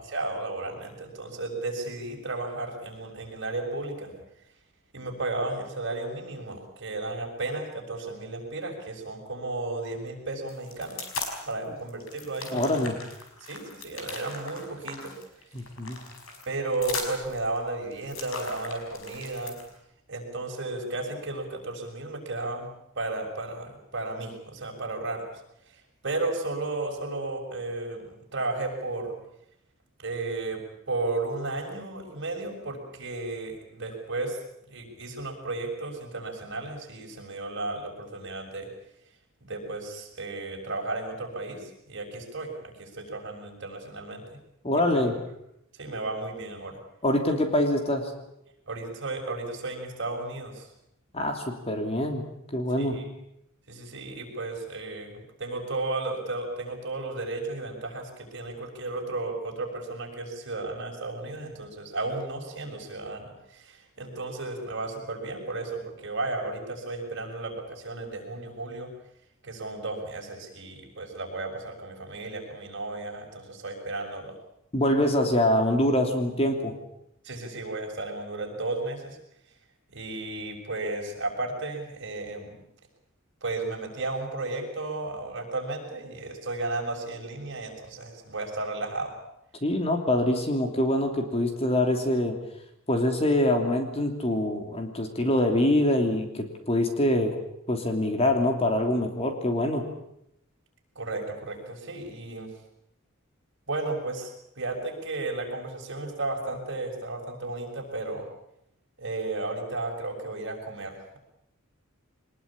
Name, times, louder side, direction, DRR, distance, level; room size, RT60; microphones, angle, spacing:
voice 1, 0.0-4.1 4.9-11.0 11.4-12.8 13.4-15.1 16.5-19.6 20.1-22.7 22.9-25.3 26.0-28.1 28.3-29.1 30.0-34.4 34.7-38.7 39.4-44.4 44.7-45.0 45.8-46.8 48.7-50.7 52.8-53.0 53.7-68.9 69.4-74.4 77.2-79.2 79.9-82.5 83.4-89.2 100.9-102.5 103.7-108.3 109.0-111.2, right 2 dB, 55° right, 1 dB, 6.6 m, -34 dB
sound 1, 10.5-11.5 11.9-19.7, left 4 dB, 75° left, 5.3 m, -39 dB
voice 2, 12.5-13.0 15.5-16.0 44.6-45.1 47.0-48.1 51.1-52.2 52.5-53.0 74.7-76.7 89.6-92.4 92.9-97.3 97.7-99.8, left 1 dB, 30° left, 5 dB, 3.0 m, -24 dB
23.0 x 20.5 x 8.8 m, 0.78 s
head